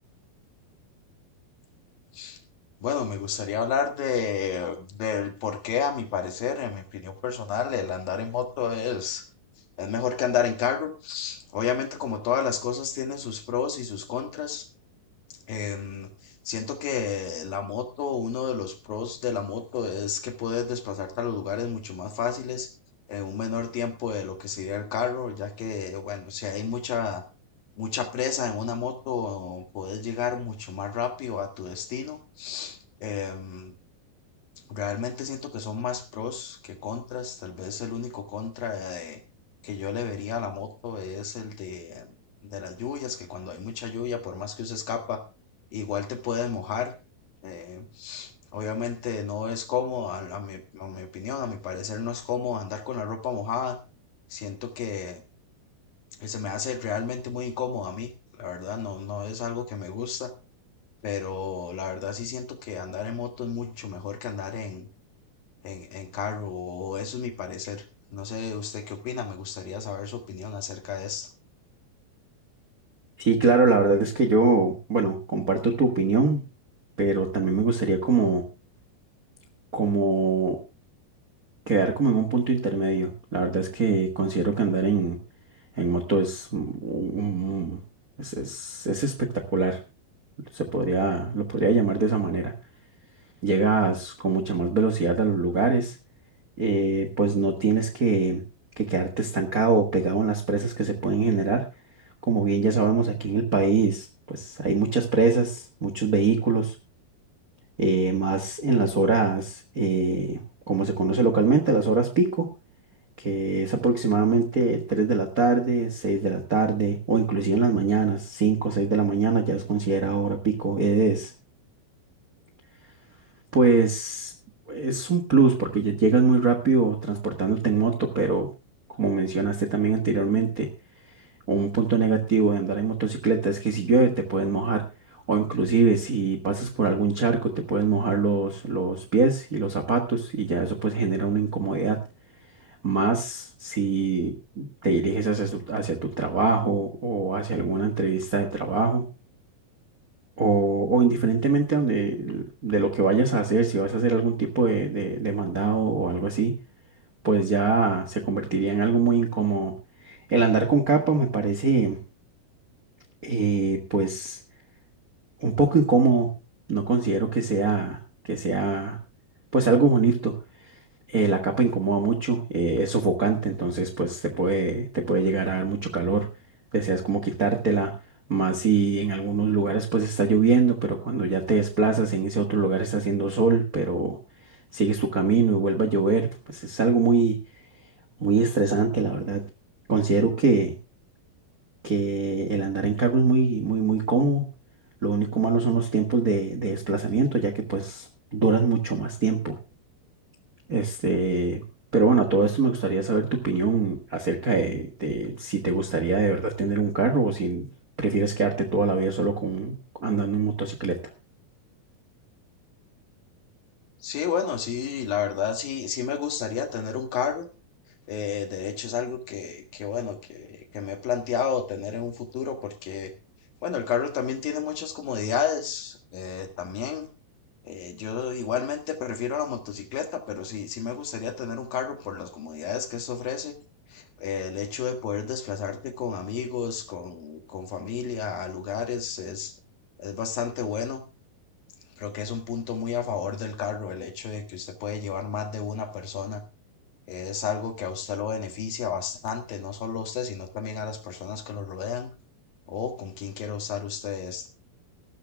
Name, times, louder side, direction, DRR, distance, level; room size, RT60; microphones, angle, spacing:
voice 1, 2.8-9.2 9.8-14.7 15.5-22.7 23.1-27.2 27.8-33.7 34.7-39.2 39.6-42.1 42.4-45.2 45.7-46.9 47.4-53.8 54.3-55.2 56.2-60.3 61.0-64.9 65.6-67.9 68.1-71.3 214.0-217.5 218.1-223.1 223.6-227.1 227.6-233.6 233.9-239.5 240.0-241.0 242.0-246.4 247.1-252.1 252.7-254.5, left 7 dB, 70° left, 6 dB, 3.4 m, -31 dB
voice 2, 73.2-76.4 77.0-78.4 79.7-80.6 81.7-85.2 85.8-87.8 88.2-89.8 90.5-92.5 93.4-95.9 96.6-98.4 98.8-101.7 102.2-106.7 107.8-110.4 110.7-112.5 113.2-121.3 123.5-124.3 124.7-128.5 129.0-130.7 131.5-134.8 135.3-142.0 142.8-149.1 150.4-156.5 157.2-159.7 160.0-162.0 163.2-164.4 165.4-166.3 166.7-168.0 168.2-169.0 169.5-170.3 171.1-176.3 176.7-177.9 178.3-184.2 184.7-187.4 188.2-189.4 189.9-190.7 191.8-194.4 195.0-199.5 200.7-201.6 201.9-207.7 208.0-209.7 210.0-211.0, right 4 dB, 90° right, 5 dB, 0.7 m, -23 dB
15.0 x 12.5 x 3.5 m, 0.31 s
omnidirectional pair, 4.4 m